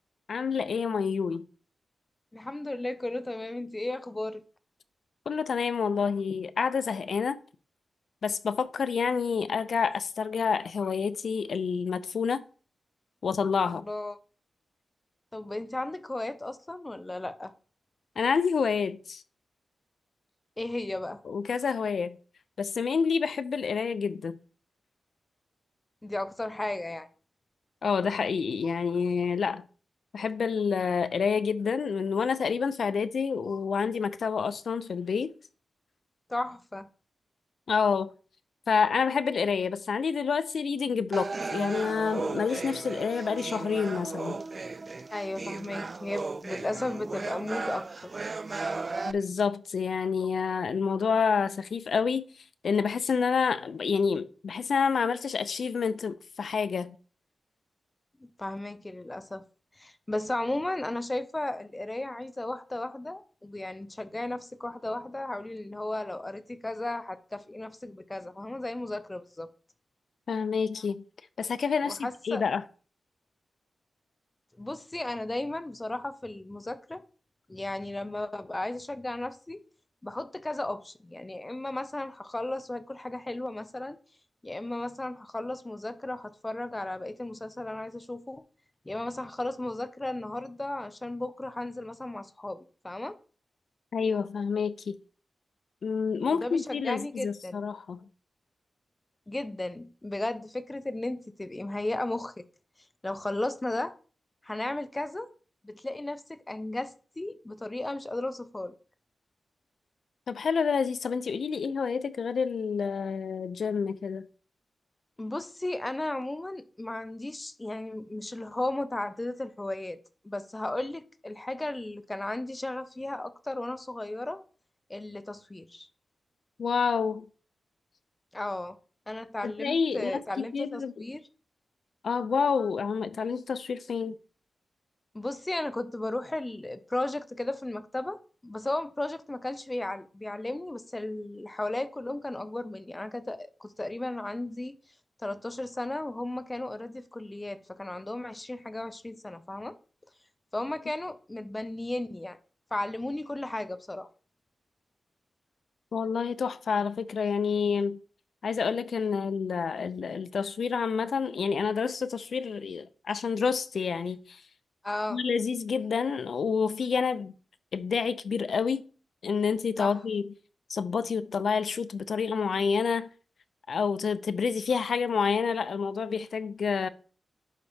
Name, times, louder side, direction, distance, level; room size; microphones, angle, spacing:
voice 1, 0.3-1.4 5.3-7.4 8.2-12.4 13.2-13.8 18.2-19.2 21.3-22.2 22.6-24.3 27.8-29.6 30.1-35.3 37.7-38.1 38.7-44.4 49.0-52.3 52.6-57.0 70.3-71.0 71.4-72.6 93.9-95.0 95.8-98.0 110.3-114.3 126.6-127.3 129.4-130.1 130.4-130.9 132.0-134.2 155.9-158.0 158.4-164.4 165.1-167.3 167.7-168.9 169.2-170.3 170.7-173.1 173.7-176.9, left 6 dB, 70° left, 0.5 m, -28 dB
voice 2, 2.3-4.4 13.6-14.2 15.3-17.5 20.6-21.2 26.0-27.1 36.3-36.9 45.1-48.3 58.2-59.4 59.8-69.5 71.8-72.4 74.6-77.0 77.5-79.6 80.0-84.0 84.4-88.4 88.9-93.2 96.3-97.6 99.3-102.4 103.0-103.9 104.4-105.3 105.6-108.7 115.2-120.0 120.2-124.4 124.9-125.9 128.3-128.8 129.1-131.3 135.1-144.7 145.2-149.8 150.5-152.4 152.7-154.1 164.8-165.2 169.8-170.0, left 2 dB, 20° left, 0.6 m, -35 dB
sound 1, 41.1-49.1, right 3 dB, 40° right, 0.3 m, -35 dB
11.5 x 4.1 x 3.5 m
wide cardioid pair, 120°, 0 cm